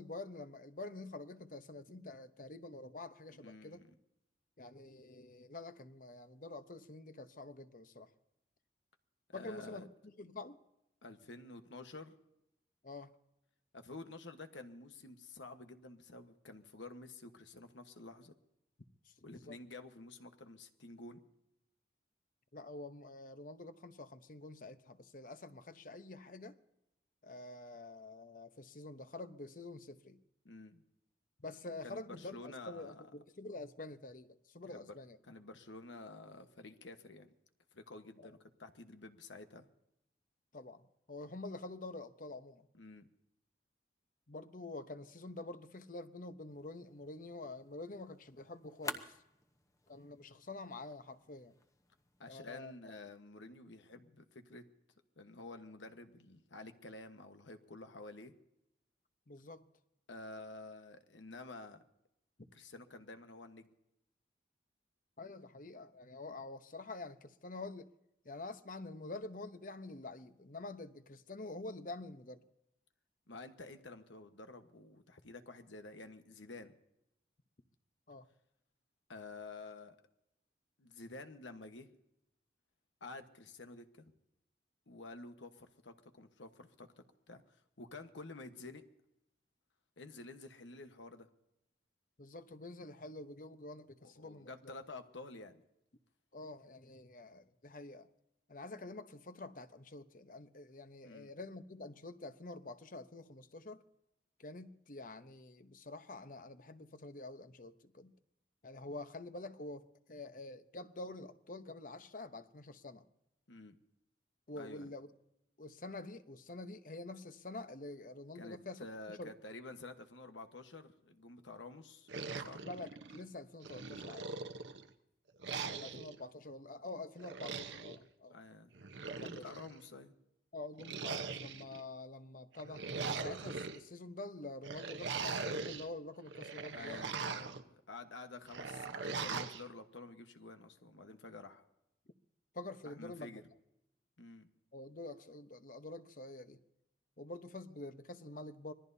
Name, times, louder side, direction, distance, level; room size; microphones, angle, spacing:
voice 1, 0.0-3.8 4.6-8.1 9.3-10.6 12.8-13.1 19.1-19.6 22.5-26.6 27.2-30.2 31.4-35.2 38.2-38.3 40.5-42.7 44.3-49.2 49.9-51.5 52.3-52.7 59.3-59.6 62.4-62.5 65.2-67.9 68.2-72.4 78.1-78.3 92.2-94.7 96.3-98.1 98.5-103.8 104.4-108.1 108.6-113.0 114.5-115.1 115.6-119.3 122.6-124.3 125.7-128.4 129.2-129.4 130.5-137.0 142.5-143.4 144.7-146.6 147.2-148.7, left 2 dB, 45° left, 0.8 m, -47 dB
voice 2, 3.3-3.9 9.3-9.9 11.0-12.1 13.7-18.3 19.2-21.2 30.4-30.8 31.8-33.1 34.7-34.9 35.3-37.3 37.7-39.7 42.7-43.1 52.2-54.6 55.2-58.3 60.1-61.8 62.5-63.7 73.3-76.7 79.1-80.0 80.8-81.9 83.0-84.1 84.9-88.8 90.0-91.3 94.0-95.6 101.0-101.3 113.5-113.8 114.5-114.9 118.3-122.1 122.4-122.6 128.3-128.7 129.1-130.1 136.7-141.6 142.8-143.4 144.2-144.5, left 2 dB, 90° left, 1.3 m, -50 dB
sound 1, 46.5-52.4, left 2 dB, 20° left, 0.9 m, -51 dB
sound 2, 122.1-123.2 123.6-124.9 125.4-126.2 127.2-128.0 128.7-129.7 130.8-131.8 132.5-133.8 134.6-135.9 136.3-137.6 138.5-139.6, right 4 dB, 80° right, 1.0 m, -41 dB
25.5 x 19.5 x 2.7 m
head